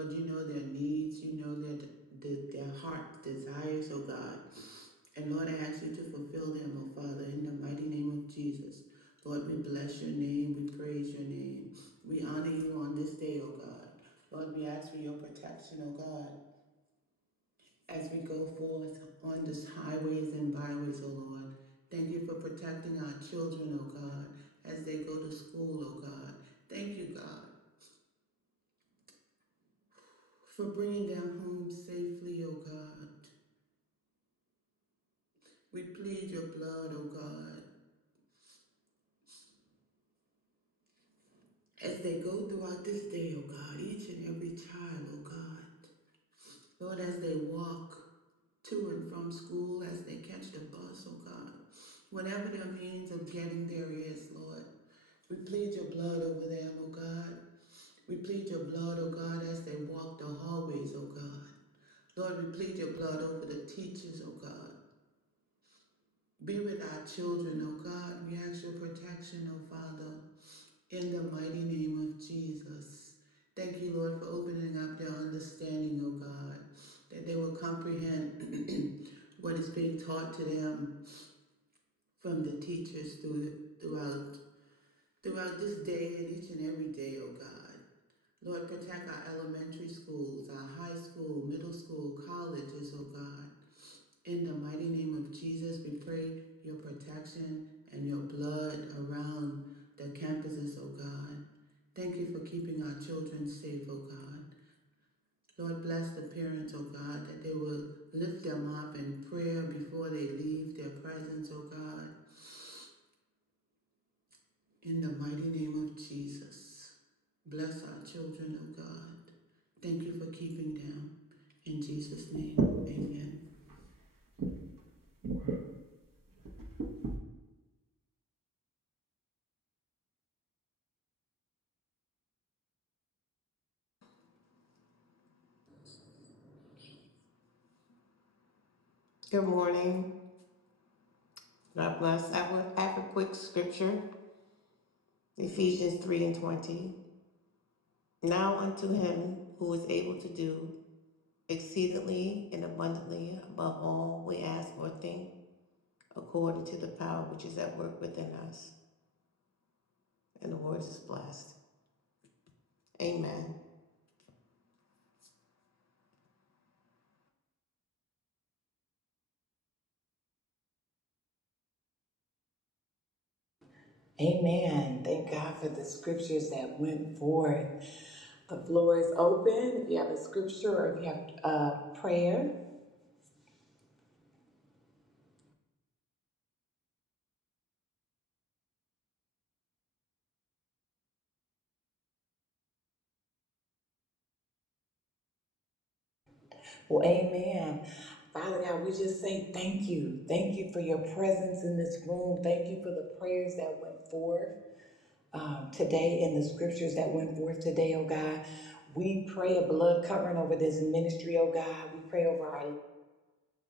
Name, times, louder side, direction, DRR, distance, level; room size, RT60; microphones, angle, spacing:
voice 1, 0.0-16.3 17.6-21.5 21.9-27.5 27.8-27.9 29.9-33.3 35.4-37.6 38.4-38.6 39.3-39.4 41.8-45.7 46.4-48.0 48.6-54.6 54.9-57.4 57.7-61.5 61.8-64.7 65.7-65.8 66.4-73.1 73.6-81.3 82.2-84.3 85.2-87.8 88.4-93.5 93.7-96.3 96.6-101.4 101.9-104.4 105.6-107.9 108.1-112.9 114.8-116.9 117.4-119.2 119.8-121.1 121.6-123.4, right 1 dB, 25° right, -2 dB, 0.9 m, -39 dB
sound 1, 122.3-123.2 123.7-123.9 124.4-124.8 125.2-125.7 126.4-127.2, right 3 dB, 70° right, 0.7 m, -33 dB
voice 2, 139.3-140.1 141.7-144.0 145.4-146.9 148.2-150.7 151.5-155.3 156.2-158.7 160.4-161.4 163.0-163.5, left 4 dB, 50° left, 3 dB, 0.4 m, -34 dB
voice 3, 174.2-182.5 196.5-204.5 205.3-212.7, equal, ahead, 0 dB, 0.7 m, -31 dB
6.3 x 2.1 x 3.7 m, 1.2 s
wide cardioid pair, 85°, 35 cm